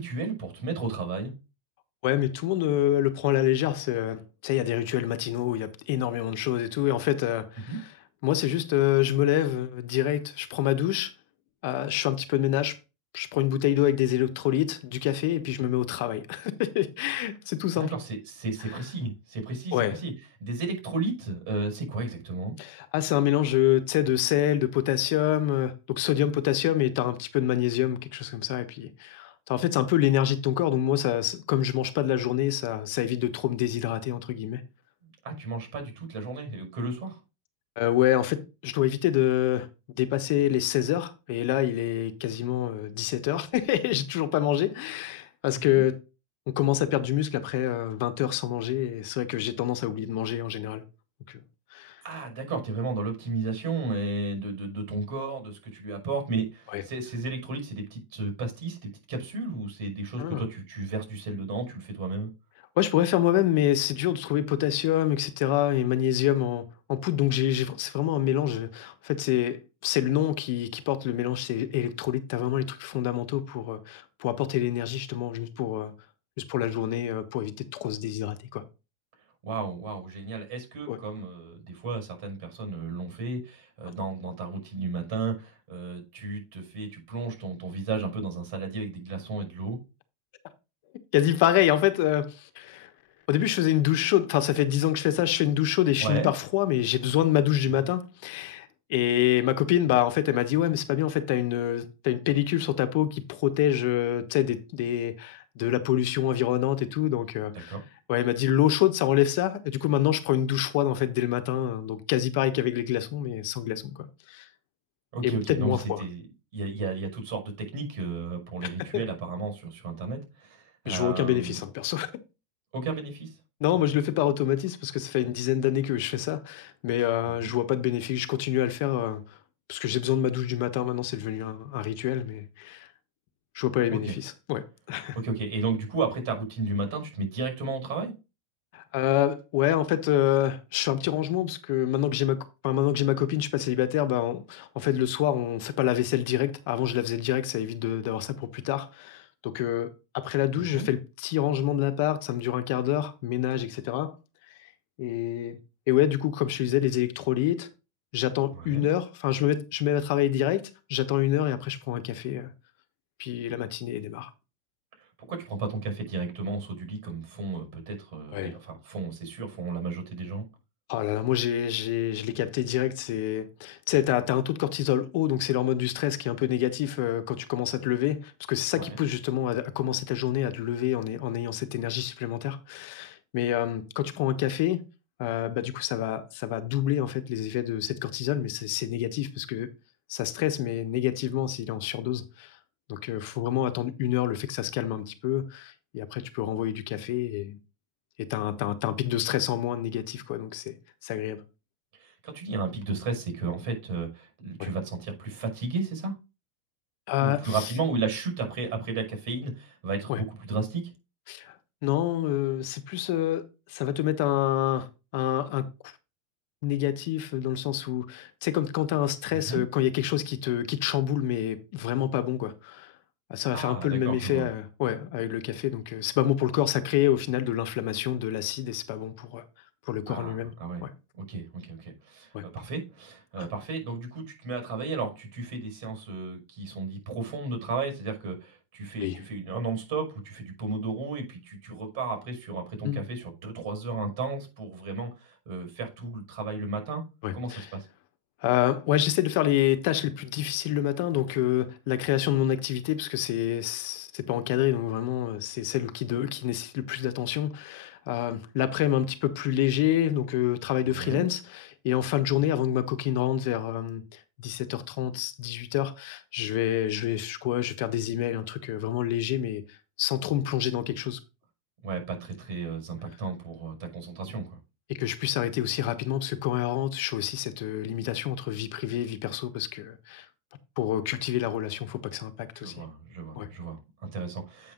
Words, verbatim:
Rituel pour te mettre au travail? Ouais, mais tout le monde, heu, le prend à la légère. C'est, heu, tu sais, il y a des rituels matinaux où il y a énormément de choses et tout et en fait, heu, Mmh mh. moi, c'est juste, heu, je me lève, heu, direct, je prends ma douche, heu, je fais un petit peu de ménage, je prends une bouteille d'eau avec des électrolytes, du café et puis je me mets au travail. C'est tout simple. D'accord, c'est c'est c'est précis, c'est précis, c'est Ouais. précis. Des électrolytes, heu, c'est quoi exactement? Ah, c'est un mélange, heu, tu sais, de sel, de potassium, heu, donc sodium, potassium et tu as un petit peu de magnésium, quelque chose comme ça et puis en fait, c'est un peu l'énergie de ton corps donc moi, ça ç comme je mange pas de la journée, ça ça évite de trop me «déshydrater» entre guillemets. Ah, tu manges pas du tout toute la journée, heu, que le soir? Heu, ouais, en fait, je dois éviter de dépasser les seize heures et là, il est quasiment, heu, dix-sept heures et j'ai toujours pas mangé parce Mmh mh. qu'on commence à perdre du muscle après, heu, vingt heures sans manger et c'est vrai que j'ai tendance à oublier de manger en général, donc heu Ah d'accord, tu es vraiment dans l'optimisation et de de de ton corps, de ce que tu lui apportes, mais ouais. ces ces électrolytes, c'est des petites, heu, pastilles, c'est des petites capsules ou c'est des choses que toi Mmh. tu tu verses du sel dedans, tu le fais toi-même? Ouais, je pourrais faire moi-même, mais c'est dur de trouver potassium et cetera et magnésium en en poudre, donc j'ai j'ai c'est vraiment un mélange, heu, en fait, c'est c'est le nom qui qui porte le mélange, c'est électrolytes. Tu as vraiment les trucs fondamentaux pour, heu, pour apporter l'énergie justement, juste pour, heu, juste pour la journée, heu, pour éviter de trop se déshydrater, quoi. Waouh, waouh, génial. Est-ce que Ouais. comme, heu, des fois certaines personnes, heu, l'ont fait, heu, dans dans ta routine du matin, heu, tu te fais tu plonges ton ton visage un peu dans un saladier avec des glaçons et de l'eau? Quasi pareil, en fait, heu, au début, je faisais une douche chaude, enfin, ça fait dix ans que je fais ça, je fais une douche chaude et je finis Ouais. par froid, mais j'ai besoin de ma douche du matin. Et ma copine, bah, en fait, elle m'a dit: «Ouais, mais c'est pas bien, en fait, tu as une, heu, tu as une pellicule sur ta peau qui protège, heu, tu sais, des des de la pollution environnante et tout», donc heu, D'accord. ouais, elle m'a dit: «L'eau chaude, ça enlève ça» et du coup, maintenant, je prends une douche froide, en fait, dès le matin, heu, donc quasi pareil qu'avec les glaçons, mais sans glaçons, quoi et OK, OK. peut-être Non, mais moins c'était froid. il y a il y a il y a toutes sortes de techniques, heu, pour les rituels apparemment sur sur internet. Je vois aucun bénéfice, Hem, hein, perso. aucun bénéfice? Non, moi, je le fais par automatisme parce que ça fait une dizaine d'années que je fais ça, mais heu, je Mmh. vois pas de bénéfice. Je continue à le faire, heu, parce que j'ai besoin de ma douche du matin, maintenant, c'est devenu un un rituel, mais je vois pas les OK. bénéfices. Ouais. OK, OK et donc du coup après ta routine du matin, tu te mets directement au travail? Heu, ouais, en fait, heu, je fais un petit rangement parce que maintenant que j'ai ma co enfin, maintenant que j'ai ma copine, je suis pas célibataire, bah, on en fait, le soir, on fait pas la vaisselle direct. Avant, je la faisais direct, ça évite de d'avoir ça pour plus tard. Donc, heu, après la douche, je fais Mmh. le petit rangement de l'appart, ça me dure un quart d'heure, ménage et cetera et et ouais, du coup, comme je te disais, les électrolytes, j'attends une Ouais. heure, enfin, je me mets je me mets à travailler direct, j'attends une heure et après je prends un café, heu, puis la matinée démarre. Pourquoi tu prends pas ton café directement au saut du lit comme font, heu, peut-être, heu, les Ouais. enfin font, c'est sûr, font la majorité des gens? Oh là là, moi j'ai j'ai je l'ai capté direct, c'est tu sais, tu as tu as un taux de cortisol haut, donc c'est l'hormone du stress qui est un peu négatif, heu, quand tu commences à te lever. Parce que c'est ça qui Ouais. pousse justement à à commencer ta journée, à te lever en ay en ayant cette énergie supplémentaire. Mais, hem, quand tu prends un café, heu, bah, du coup ça va ça va doubler en fait les effets de cette cortisol, mais c'est c'est négatif parce que ça stresse, mais négativement s'il est en surdose. Donc, heu, faut vraiment attendre une heure, le fait que ça se calme un petit peu et après tu peux renvoyer du café et et tu as un tu as un tu as un pic de stress en moins négatif quoi, donc c'est c'est agréable. Quand tu dis un pic de stress, c'est qu'en fait, heu, tu Ouais. vas te sentir plus fatigué, c'est ça? Ou Heu, plus rapidement? Ou la chute après après la caféine va être ouais. beaucoup plus drastique? Non, heu, c'est plus, heu, ça va te mettre un un un coup négatif, dans le sens où, tu sais, comme quand tu as un stress, heu, Mmh. quand il y a quelque chose qui te qui te chamboule, mais vraiment pas bon, quoi. Bah, ça va faire un Ah peu le même d'accord, je effet, vois. heu, ouais, avec le café, donc heu, c'est pas bon pour le corps, ça crée au final de l'inflammation, de l'acide et c'est pas bon pour, heu, pour le corps en Ah, lui-même. ah ouais. Ouais, OK, OK, OK. ouais. Heu, parfait, heu, parfait. Donc du coup, tu te mets à travailler. Alors tu tu fais des séances, heu, qui sont dites profondes de travail? C'est-à-dire que tu fais tu Oui. fais une un non-stop ou tu fais du pomodoro et puis tu tu repars après sur après ton Mmh. café sur deux trois heures intenses pour vraiment, heu, faire tout le travail le matin? Ouais. Comment ça se passe? Heu, ouais, j'essaie de faire les tâches les plus difficiles le matin, donc heu, la création de mon activité parce que c'est c'est pas encadré, donc vraiment, heu, c'est celle qui de qui nécessite le plus d'attention. Heu, l'après-midi un petit peu plus léger, donc heu, travail de Ouais. freelance et en fin de journée avant que ma coquine rentre vers, hem, dix-sept heures trente-dix-huit heures, je vais je vais je quoi, je vais faire des emails, un truc, heu, vraiment léger mais sans trop me plonger dans quelque chose Ouais, pas très, très, heu, impactant pour, heu, ta concentration, quoi. et que je puisse arrêter aussi rapidement parce que quand elle rentre, je fais aussi cette, heu, limitation entre vie privée et vie perso parce que pour, heu, cultiver la relation, faut pas que ça impacte Je aussi. vois, je vois, Ouais. je vois. Intéressant.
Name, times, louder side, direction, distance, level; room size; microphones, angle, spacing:
voice 1, 0.0-1.3 7.7-7.8 17.8-20.1 20.4-22.5 35.0-37.2 45.6-45.8 52.0-62.3 79.4-89.8 96.0-96.3 107.5-107.8 115.1-116.2 116.5-121.6 122.7-123.3 123.9-124.0 127.4-127.5 133.9-134.1 135.1-138.1 150.5-150.9 158.5-158.9 165.2-170.4 178.8-179.0 202.0-206.1 207.2-210.8 219.5-219.6 223.5-224.5 230.1-230.8 231.2-247.0 247.3-247.9 260.9-261.2 271.8-274.6 282.6-284.7, right 3 dB, 65° right, 5.6 m, -33 dB
voice 2, 2.0-7.7 8.2-11.1 11.6-12.8 13.1-17.9 19.7-20.0 22.6-34.6 37.8-39.7 39.9-46.0 46.5-50.8 51.3-51.4 51.7-52.0 56.7-56.8 60.2-60.4 62.8-75.9 76.4-78.6 80.9-81.0 91.1-92.9 93.3-107.7 108.1-114.5 115.2-116.0 118.9-119.0 120.8-122.1 123.6-129.4 129.7-132.9 133.5-135.2 138.7-142.4 142.6-154.1 155.0-155.6 155.9-157.7 158.1-162.5 163.2-164.3 168.3-168.5 170.9-184.9 185.2-189.7 190.1-192.6 192.9-197.6 198.2-200.8 201.0-201.4 204.6-204.7 207.1-207.7 210.1-210.2 211.3-211.5 211.8-213.4 213.7-214.9 215.1-215.9 216.6-222.9 223.3-229.4 229.9-230.5 230.8-230.9 232.3-232.4 233.4-233.5 239.0-239.2 242.8-243.0 247.2-247.7 248.4-269.6 270.0-271.2 274.9-280.3 280.8-282.7 283.4-283.5, left 13 dB, 60° left, 1.2 m, -27 dB
8.5 x 5.6 x 3.9 m
supercardioid pair, 140°, 0 cm